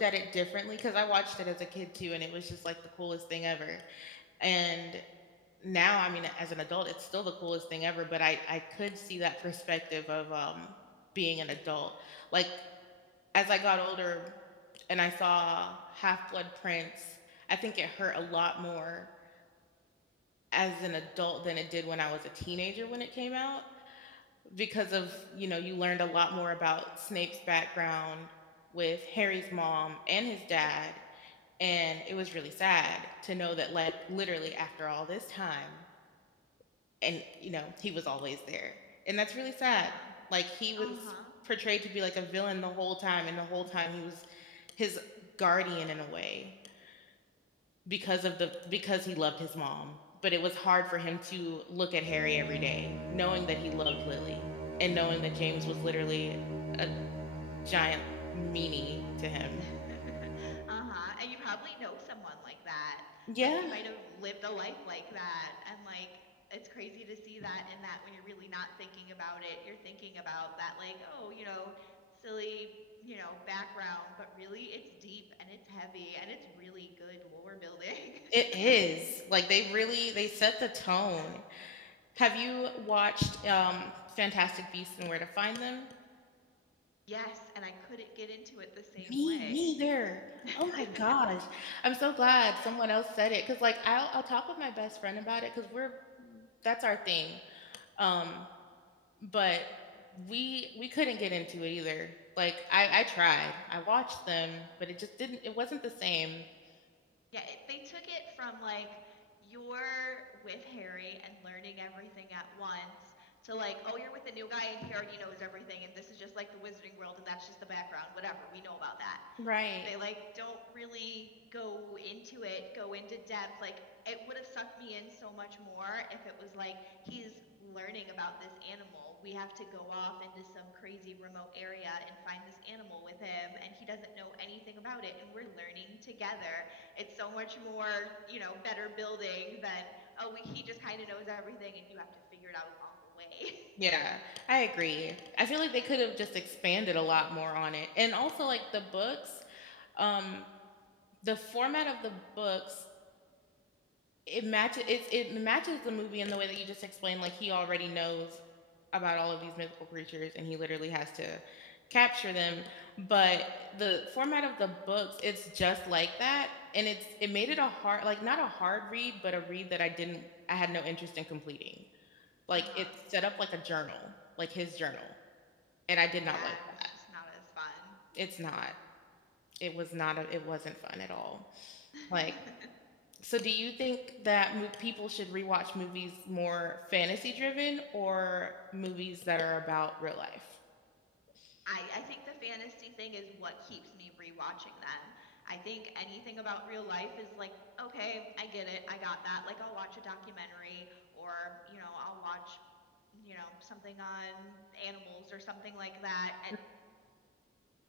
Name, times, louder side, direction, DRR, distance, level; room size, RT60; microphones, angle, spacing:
voice 1, 0.0-5.0 5.6-10.7 11.2-12.5 13.3-14.3 14.9-19.0 20.5-24.2 24.5-28.3 28.7-31.3 31.6-35.8 37.0-38.7 39.1-39.9 40.3-41.0 41.4-45.0 45.4-46.5 46.8-47.0 47.9-50.0 50.2-54.5 54.8-56.4 56.8-56.9 57.7-58.0 58.3-59.6 63.4-63.8 78.3-79.0 79.3-83.9 84.2-85.9 89.1-90.2 90.6-95.9 96.2-98.4 99.2-99.6 100.2-106.4 119.4-119.9 143.8-150.5 151.2-152.8 154.3-158.4 158.9-171.7 172.5-174.1 174.4-175.1 175.9-176.5 178.2-178.7 179.6-182.3 183.2-190.5 191.4-191.5, left 5 dB, 45° left, 10 dB, 0.3 m, -33 dB
voice 2, 39.7-40.1 40.8-41.3 59.6-66.1 66.5-72.7 73.0-78.3 81.2-81.3 87.1-89.7 90.4-91.0 92.6-92.8 107.3-119.5 119.8-123.7 124.0-143.7 145.8-146.0 172.5-173.0 176.2-178.0 181.9-182.7 191.7-197.5 197.8-202.6 203.1-206.6, left 3 dB, 75° left, 8 dB, 1.0 m, -44 dB
sound 1, 52.0-60.5, right 1 dB, 35° right, 3.2 m, -40 dB
22.0 x 7.9 x 5.6 m, 2.2 s
head